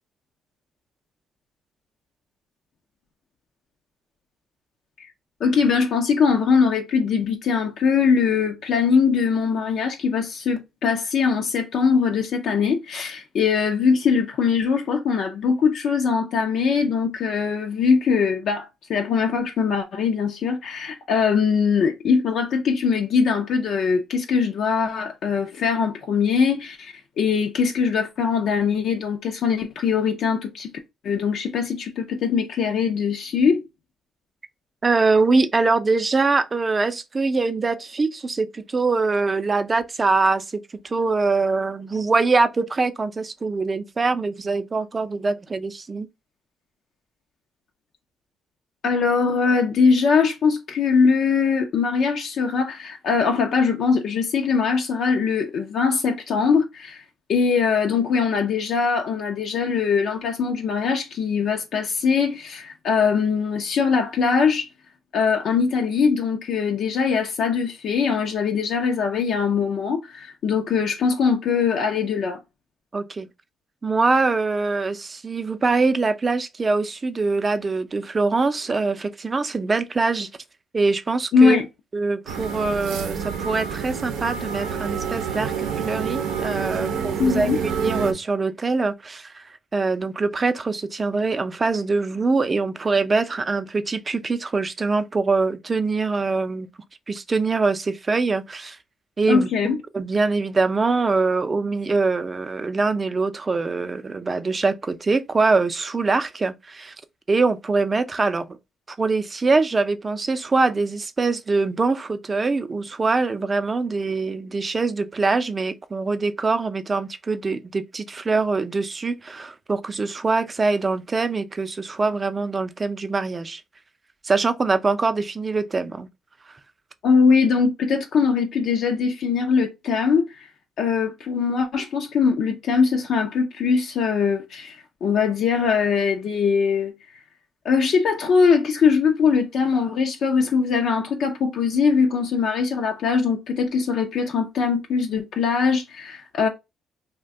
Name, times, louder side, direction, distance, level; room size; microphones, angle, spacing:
voice 1, 5.4-30.7 31.0-33.6 48.8-57.0 57.3-64.7 65.1-72.4 81.3-81.6 87.2-87.6 99.3-99.8 127.0-130.5 130.8-136.9 137.6-146.5, left 5 dB, 70° left, 0.5 m, -21 dB
voice 2, 34.8-46.1 72.9-73.3 73.8-80.3 80.7-81.6 81.9-96.7 97.1-98.8 99.2-99.5 99.9-106.9 107.3-108.6 108.9-123.6 124.2-126.1, right 3 dB, 30° right, 0.4 m, -23 dB
sound 1, 82.3-88.1, right 6 dB, 90° right, 0.6 m, -28 dB
2.5 x 2.2 x 3.5 m
cardioid pair, 90°, 0 cm